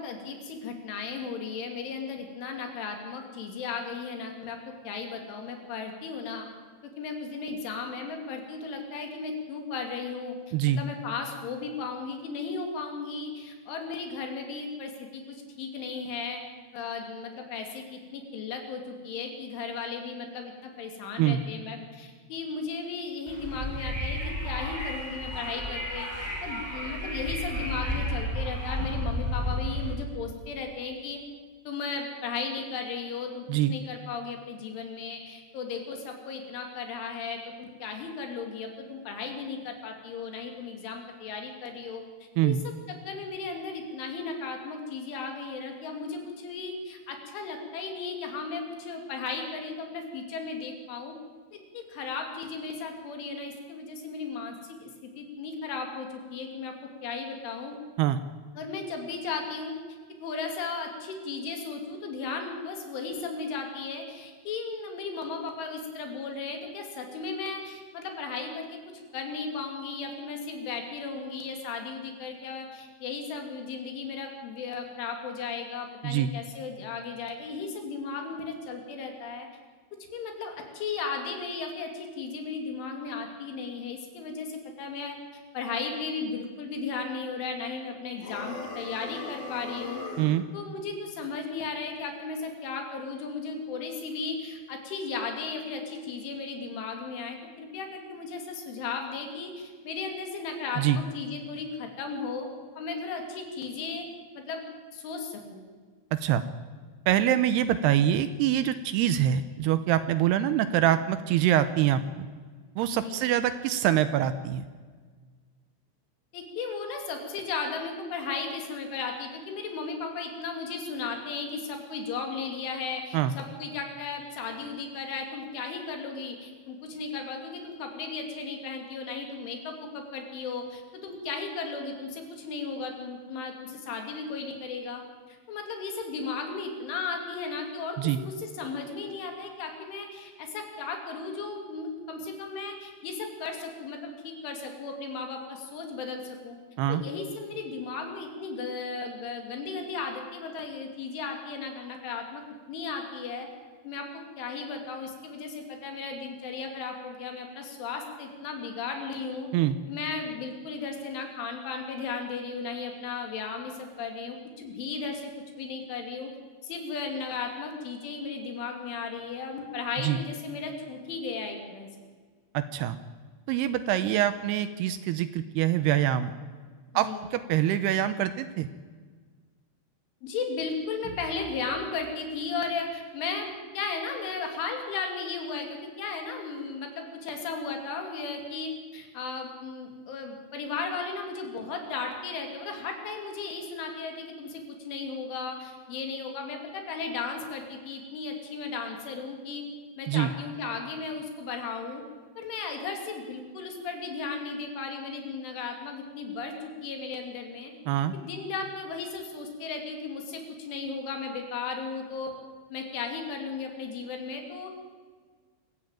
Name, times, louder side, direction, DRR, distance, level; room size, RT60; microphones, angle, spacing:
voice 1, 0.0-4.6 4.8-6.5 7.0-10.3 10.7-16.4 16.7-26.1 26.4-31.2 31.7-51.2 51.5-54.9 55.2-56.7 57.0-57.8 58.6-59.8 60.2-68.8 69.1-79.5 80.1-85.2 85.5-90.1 90.5-102.5 102.8-104.1 104.3-104.6 104.9-105.7 112.9-113.2 116.3-135.0 135.3-146.6 146.9-152.4 152.7-153.5 153.8-154.1 154.4-159.5 159.9-165.3 165.6-166.3 166.6-171.9 176.9-177.2 180.2-199.6 200.0-202.0 202.4-207.7 208.1-212.3 212.7-214.7, left 4 dB, 80° left, 3 dB, 5.1 m, -35 dB
voice 2, 10.5-10.8 21.2-21.4 33.5-33.7 42.4-42.6 58.0-58.2 76.0-76.3 90.2-90.4 100.8-101.0 106.1-106.4 107.1-112.3 112.8-114.7 123.1-123.3 138.0-138.2 146.8-147.0 159.5-159.8 170.0-170.2 172.5-173.0 173.5-176.3 177.0-178.7 200.1-200.3 207.9-208.1, right 11 dB, 85° right, 12 dB, 2.3 m, -25 dB
Wind, 23.3-29.9, left 1 dB, 5° right, 5.6 m, -32 dB
sound 1, 88.2-90.4, left 3 dB, 45° left, 4.4 m, -38 dB
23.5 x 14.5 x 9.0 m, 1.5 s
omnidirectional pair, 5.5 m